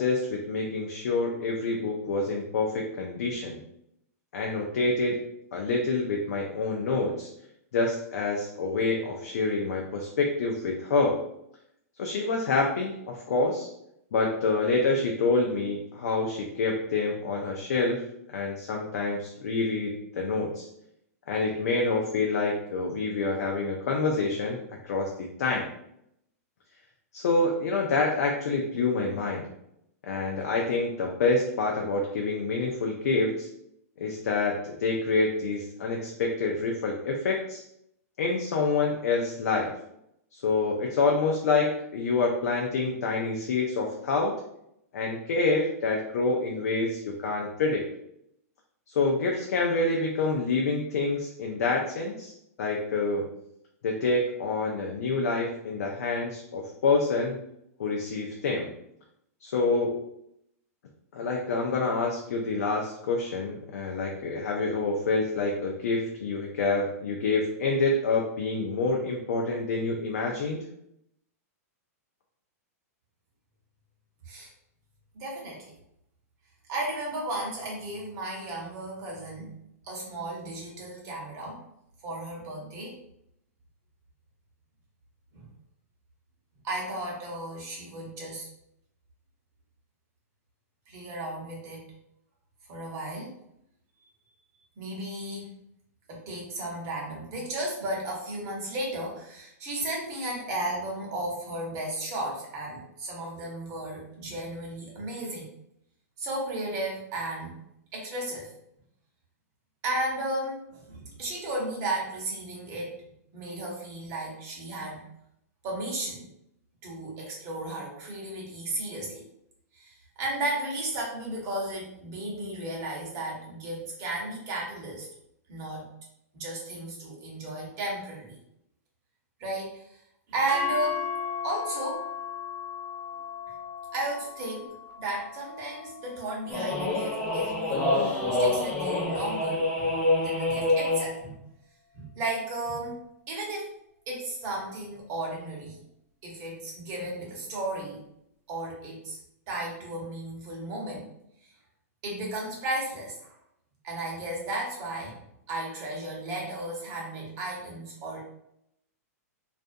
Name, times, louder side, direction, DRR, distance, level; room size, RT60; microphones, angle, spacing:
voice 1, 0.0-3.6 4.3-5.2 5.5-7.3 7.7-11.2 12.0-13.7 14.1-18.0 18.3-20.7 21.3-25.7 27.1-29.5 30.0-33.5 34.0-37.6 38.2-39.7 40.3-44.3 44.9-47.8 48.9-52.3 52.6-53.2 53.8-57.4 57.8-58.7 59.4-60.0 61.1-70.6, left 3 dB, 80° left, 0 dB, 0.4 m, -27 dB
voice 2, 75.1-75.6 76.7-79.5 79.8-81.6 82.0-82.9 85.3-85.5 86.6-88.5 90.9-91.8 92.7-93.3 94.8-95.5 96.1-105.5 106.2-107.5 107.9-108.5 109.8-112.9 113.3-115.0 115.6-116.3 116.8-119.2 119.7-125.1 125.5-125.9 126.3-128.4 129.4-129.9 130.3-131.0 131.4-132.0 133.9-134.7 135.0-141.4 141.9-143.0 143.3-143.7 144.1-145.8 146.2-148.0 148.5-149.2 149.5-151.1 152.0-153.3 153.8-155.2 155.5-158.2, right 1 dB, 35° right, -2 dB, 1.0 m, -34 dB
sound 1, 130.5-138.7, left 7 dB, 65° right, 1.1 m, -37 dB
sound 2, 136.5-141.2, left 2 dB, 10° left, 0.6 m, -26 dB
2.4 x 2.3 x 2.5 m, 0.77 s
hypercardioid pair, 135°, 9 cm